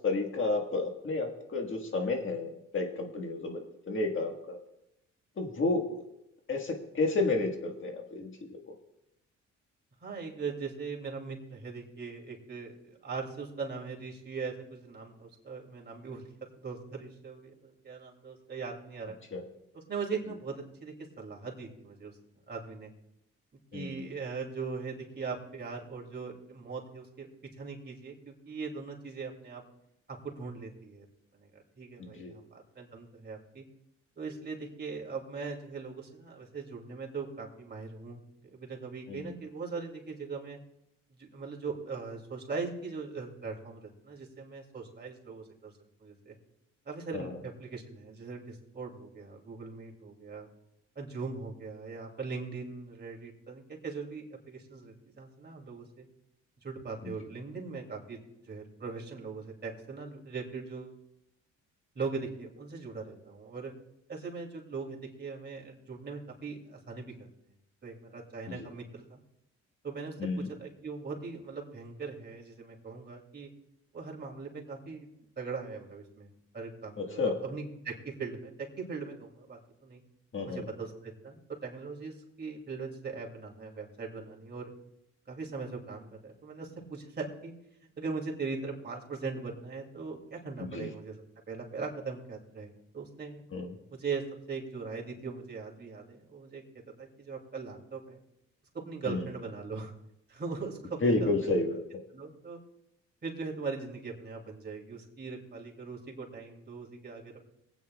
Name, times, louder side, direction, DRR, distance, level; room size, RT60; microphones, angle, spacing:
voice 1, 0.0-4.6 5.4-5.9 6.5-8.7 19.3-19.4 23.7-24.0 32.0-32.3 39.1-39.4 47.1-47.2 57.0-57.1 68.5-68.7 70.2-70.5 77.0-77.3 80.3-80.6 90.6-90.9 93.5-93.8 99.1-99.2 101.0-101.8, left 3 dB, 40° left, 3 dB, 1.7 m, -31 dB
voice 2, 10.0-16.2 16.6-19.2 19.7-22.2 22.5-22.9 23.7-27.3 27.6-29.6 30.1-31.1 31.3-31.5 31.8-33.6 34.2-38.2 38.5-40.6 41.2-45.7 46.0-46.3 46.9-50.5 50.9-56.1 56.6-61.0 61.9-63.7 64.1-67.1 67.8-69.2 69.8-73.5 73.9-75.1 75.4-80.0 80.4-84.7 85.3-87.5 88.0-91.2 91.5-93.4 93.9-96.6 97.0-98.2 98.7-99.9 100.3-101.5 102.1-102.6 103.2-107.4, right 4 dB, 35° right, -1 dB, 2.7 m, -40 dB
24.0 x 9.1 x 2.4 m, 0.84 s
cardioid pair, 90°, 30 cm